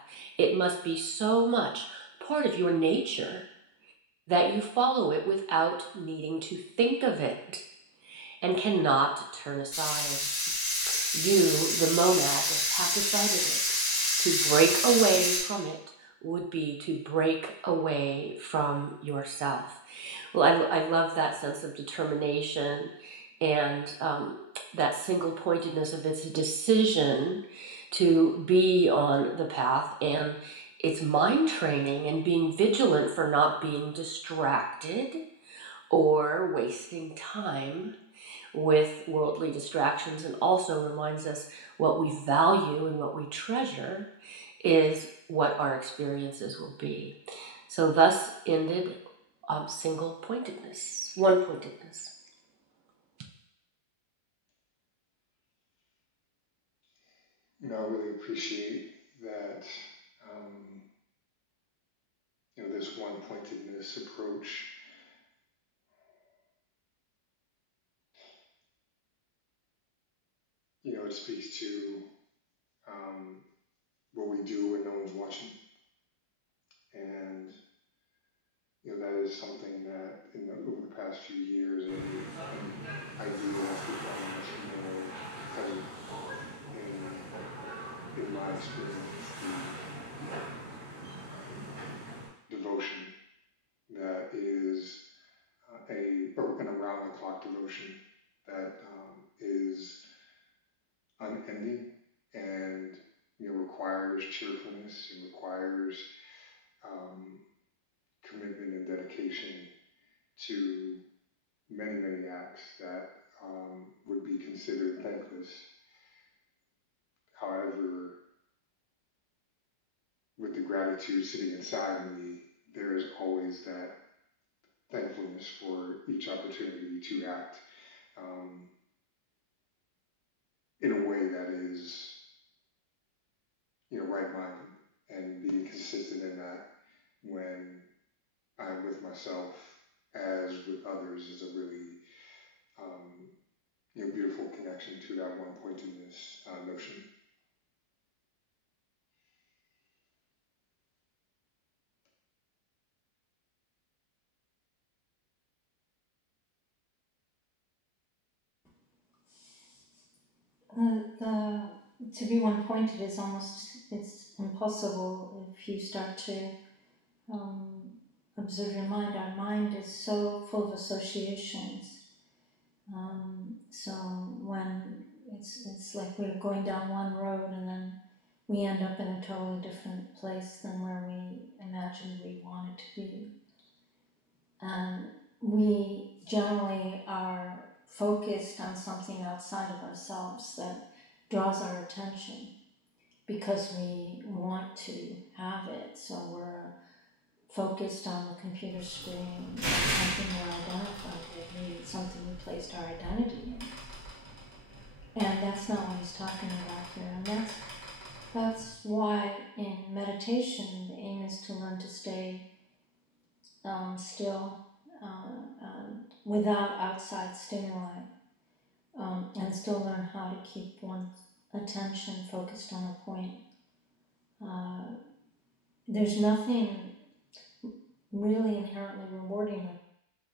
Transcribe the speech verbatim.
It must be so much part of your nature that you follow it without needing to think of it and cannot turn aside. You, the monad, have decided it. To break away from it would be to break away from yourself. Well, I, I love that sense of determination and um, that single-pointedness of its decision to be on the path, and it's mind training and being vigilant for not being distracted or wasting time with worldly distractions, and also reminds us what we value and what we treasure is what our experiences will be. So thus ended um, single-pointedness, one-pointedness. You know, I really appreciate that, um, you know, this one-pointedness approach. You know, it speaks to um, what we do when no one's watching. And, you know, that is something that in the, over the past few years, I, I, I do have to become much more present in, in my experience, the devotion that is uh, a, or an around-the-clock devotion that um, is unending and, you know, requires cheerfulness and requires um, commitment and dedication to many, many acts that um, would be considered thankless. However, with the gratitude sitting inside of me, there is always that thankfulness for each opportunity to act um, in a way that is, you know, right-minded, and being consistent in that when I'm with myself as with others is a really, um, you know, beautiful connection to that one-pointedness uh, notion. The, the, to be one-pointed is almost, it's impossible if you start to um, observe your mind. Our mind is so full of associations. Um, so when it's, it's like we're going down one road and then we end up in a totally different place than where we imagined we wanted to be. And we generally are focused on something outside of ourselves that draws our attention because we want to have it. So we're focused on the computer screen, something we're identified with, something we placed our identity in. And that's not what he's talking about here. And that's, that's why in meditation the aim is to learn to stay um, still uh, and without outside stimuli, um, and still learn how to keep one's attention focused on a point. Uh, there's nothing really inherently rewarding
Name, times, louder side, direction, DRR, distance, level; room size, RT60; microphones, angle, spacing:
voice 1, 0.0-3.4 4.3-7.6 8.1-10.2 10.8-13.6 13.9-15.8 16.2-24.4 24.7-35.1 35.5-48.9 49.5-51.9, right 4 dB, 80° right, 3 dB, 1.2 m, -28 dB
sound 1, 9.7-15.4, left 1 dB, 55° left, 1.7 m, -28 dB
voice 2, 57.6-58.9 59.1-59.9 60.2-60.8 62.6-65.2 68.1-68.4 70.8-72.1 72.8-73.4 74.1-75.6 76.9-77.6 78.8-82.8 83.2-85.2 85.5-86.4 86.7-87.3 88.2-89.8 91.3-91.8 92.5-93.1 93.9-95.3 95.6-98.0 98.4-100.3 101.2-101.9 102.3-103.0 103.4-106.6 106.8-107.4 108.2-109.7 110.4-111.0 111.7-116.2 117.3-118.2 120.4-124.0 124.9-128.7 130.8-132.2 133.9-134.7 135.1-136.6 137.2-137.8 138.6-139.8 140.1-142.5 142.8-143.3 143.9-147.1, left 4 dB, 85° left, 0 dB, 1.5 m, -38 dB
sound 2, 81.9-92.3, right 1 dB, 55° right, 2.2 m, -41 dB
voice 3, 160.7-166.5 167.3-167.9 168.4-172.0 172.9-177.9 178.5-183.3 184.6-185.1 185.4-192.5 193.3-196.9 197.5-203.7 205.1-207.6 208.3-212.4 213.6-214.5 214.9-218.1 218.9-221.1 221.5-223.4 224.4-225.1 225.9-227.1 228.1-229.7, equal, 5° right, -5 dB, 0.4 m, -35 dB
sound 3, 198.7-208.7, right 1 dB, 30° right, 1.0 m, -39 dB
6.4 x 2.9 x 2.5 m, 0.73 s
omnidirectional pair, 1.9 m